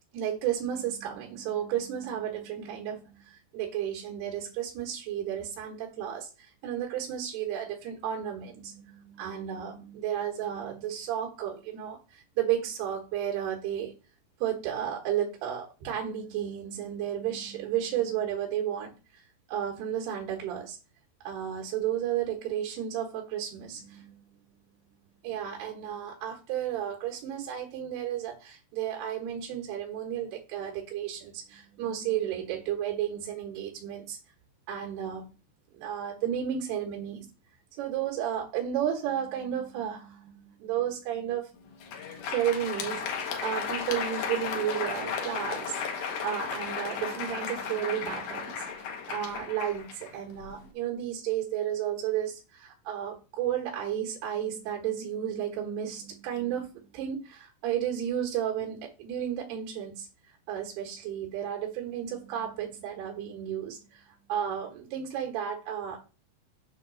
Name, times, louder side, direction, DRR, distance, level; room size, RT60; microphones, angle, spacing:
voice 1, 0.1-13.9 14.4-20.8 21.2-24.4 25.2-34.2 34.7-35.3 35.7-37.3 37.8-41.5 42.3-60.1 60.5-64.0 64.3-66.0, right 10 dB, 80° right, 1 dB, 3.6 m, -33 dB
Crowd, 41.7-50.6, left 6 dB, 65° left, 2.4 m, -35 dB
7.8 x 3.7 x 6.3 m, 0.31 s
omnidirectional pair, 4.6 m